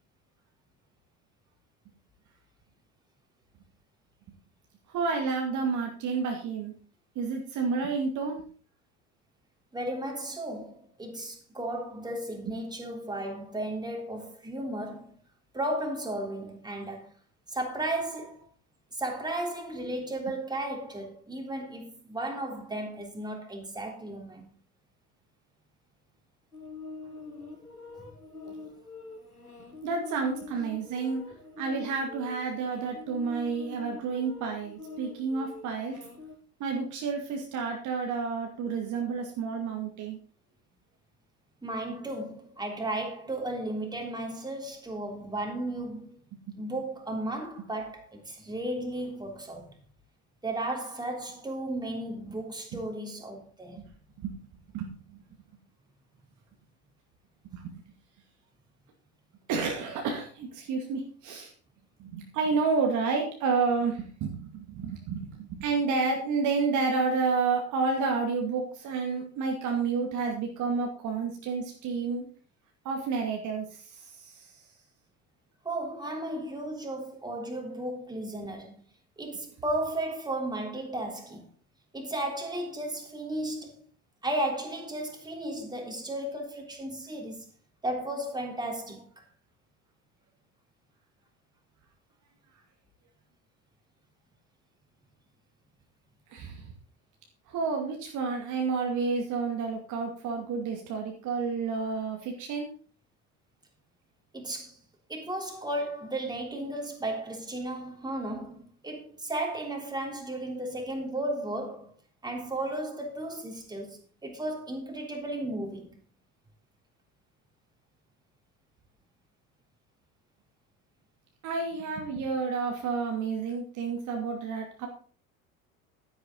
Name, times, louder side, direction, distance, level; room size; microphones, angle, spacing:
voice 1, 4.9-6.7 7.2-8.4 29.8-31.2 31.6-36.0 36.6-40.2 46.5-46.6 52.7-52.8 53.8-53.9 54.2-54.4 54.7-55.2 57.5-57.7 59.5-61.5 62.0-72.2 72.8-74.6 96.3-96.7 97.5-102.7 121.4-124.9, right 4 dB, 40° right, 2.3 m, -30 dB
voice 2, 9.7-15.1 15.5-17.2 17.5-18.5 18.9-24.6 28.4-28.6 41.6-46.2 46.6-49.7 50.4-53.9 75.6-78.8 79.2-81.5 81.9-83.7 84.2-87.4 87.8-89.2 104.3-104.8 105.1-111.9 112.2-116.0, right 1 dB, 10° right, 3.4 m, -34 dB
sound 1, 26.5-36.4, left 3 dB, 90° left, 1.5 m, -44 dB
12.0 x 10.5 x 4.0 m
figure-of-eight pair, 70°, 43 cm